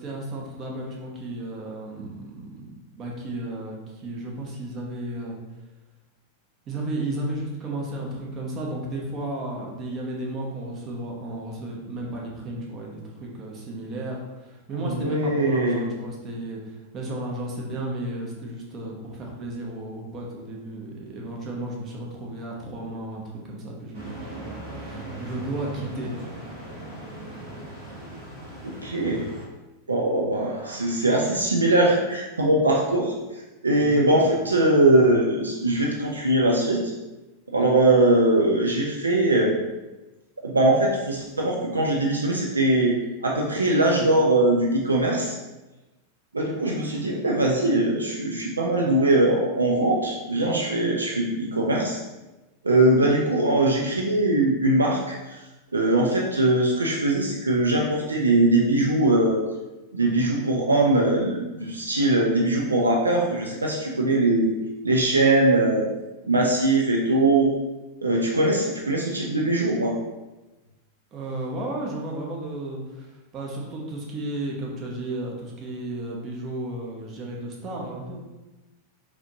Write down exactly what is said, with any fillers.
C'est un centre d'hébergement qui, euh, bah, qui, euh, qui, je pense qu'ils avaient, euh, ils avaient, ils avaient juste commencé un truc comme ça. Donc des fois, il y avait des mois qu'on recevait, on recevait même pas les primes, tu vois, des trucs euh, similaires. Mais moi, c'était même pas pour l'argent, tu vois. C'était, bien sûr, l'argent c'est bien, mais euh, c'était juste euh, pour faire plaisir aux, aux potes au début. Et éventuellement, je me suis retrouvé à trois mois, un truc comme ça. Que je, je dois quitter. Ok. Bon, bah, c'est c'est assez similaire dans mon parcours. Et bon, en fait, euh, je vais te continuer la suite. Alors, euh, j'ai fait. euh, Bah, en fait, il faut savoir que quand j'ai démissionné, c'était à peu près l'âge d'or euh, du e-commerce. Bah, du coup, je me suis dit, eh, vas-y, euh, je, suis je suis pas mal doué euh, en vente. Viens, je fais, je fais du e-commerce. Euh, bah, du coup, euh, j'ai créé une marque. Euh, en fait, euh, ce que je faisais, c'est que j'importais des, des bijoux, euh, des bijoux pour hommes, euh, du style euh, des bijoux pour rappeurs. Je sais pas si tu connais les, les chaînes euh, massives et tout. Euh, tu connais, ce- tu connais ce type de bijoux, moi? Euh, ouais, ouais, je vois vraiment de. Bah, surtout tout ce qui est, comme tu as dit, euh, tout ce qui est euh, bijoux, euh, je dirais de star un peu.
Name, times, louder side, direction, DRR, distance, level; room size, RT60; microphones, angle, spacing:
voice 1, 0.0-5.4 6.7-26.3 33.8-34.4 71.1-73.1 73.3-78.2, right 1 dB, 30° right, -2 dB, 0.9 m, -33 dB
voice 2, 14.8-15.9 28.6-29.3 29.9-33.1 33.6-36.8 37.5-39.5 40.4-43.0 43.2-45.4 46.3-52.0 52.6-55.4 55.7-59.4 59.9-64.5 64.8-65.9 66.3-67.5 68.0-70.0, right 2 dB, 75° right, -1 dB, 0.4 m, -21 dB
sound 1, 23.9-29.4, right 2 dB, 55° right, 1.4 m, -38 dB
4.0 x 2.9 x 2.8 m, 1.1 s
figure-of-eight pair, 90°, 0 cm